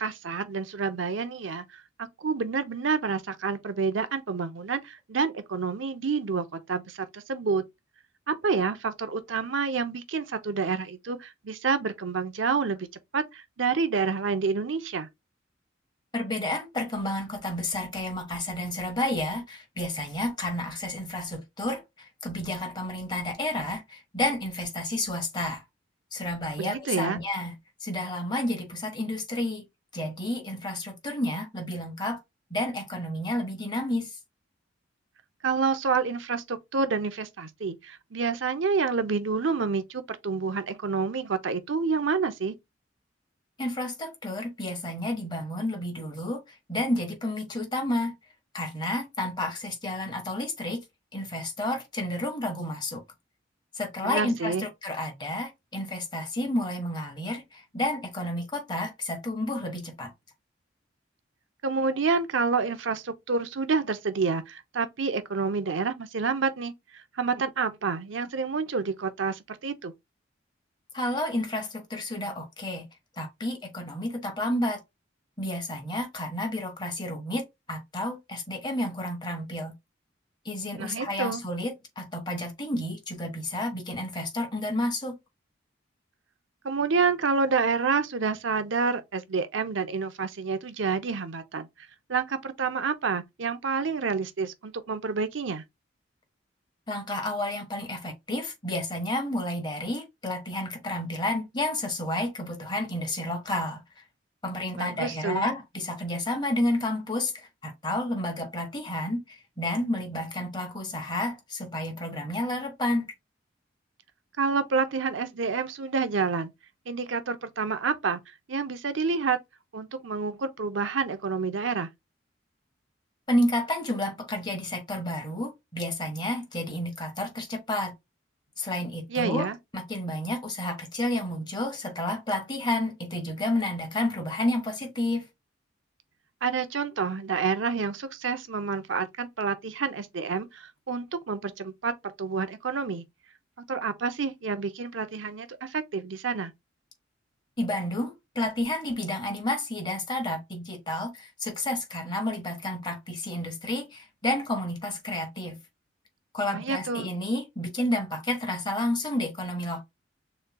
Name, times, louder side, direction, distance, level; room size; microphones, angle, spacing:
voice 1, 0.0-7.6 8.3-12.9 13.1-15.1 26.6-27.2 35.4-42.6 54.0-54.6 61.6-69.9 80.8-81.4 86.6-91.7 92.1-95.6 104.8-105.5 114.4-116.5 116.9-118.2 118.5-119.4 119.7-121.9 129.1-129.6 136.4-143.0 143.7-146.5 156.5-157.1, right 5 dB, 85° right, 0.7 m, -28 dB
voice 2, 16.1-25.6 26.1-27.5 27.8-29.6 29.9-32.2 32.5-34.1 43.6-46.4 46.7-48.1 48.5-50.8 51.1-53.0 53.8-60.1 70.9-72.9 73.2-74.8 75.4-79.7 80.4-85.2 96.9-103.8 104.4-113.1 123.3-127.9 128.6-129.5 129.7-135.3 147.6-155.6 156.3-159.8, left 1 dB, 25° left, 1.4 m, -30 dB
6.5 x 3.2 x 2.3 m
head